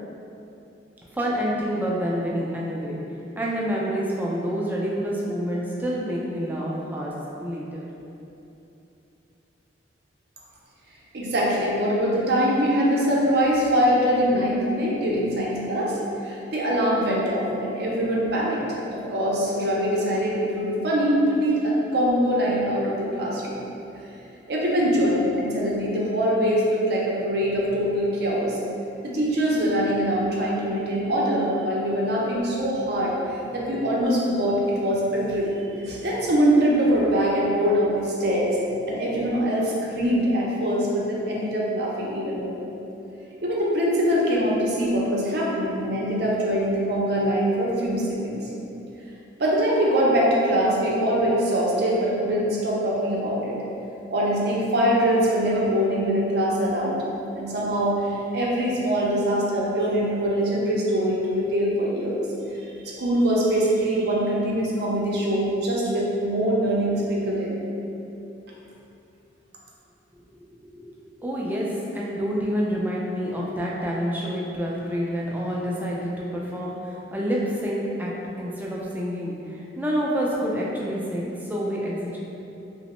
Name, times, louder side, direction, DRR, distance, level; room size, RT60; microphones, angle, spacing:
voice 1, 1.1-3.0 3.4-7.1 7.4-7.9 70.1-70.9 71.2-78.1 78.4-82.2, equal, 10° right, -5 dB, 0.3 m, -28 dB
voice 2, 11.1-23.6 24.5-28.6 29.0-33.1 33.5-38.6 38.9-42.6 43.4-48.4 49.4-53.5 54.1-57.0 57.3-62.2 62.8-67.6, equal, 60° right, -4 dB, 0.5 m, -23 dB
2.9 x 2.0 x 2.9 m, 2.9 s
head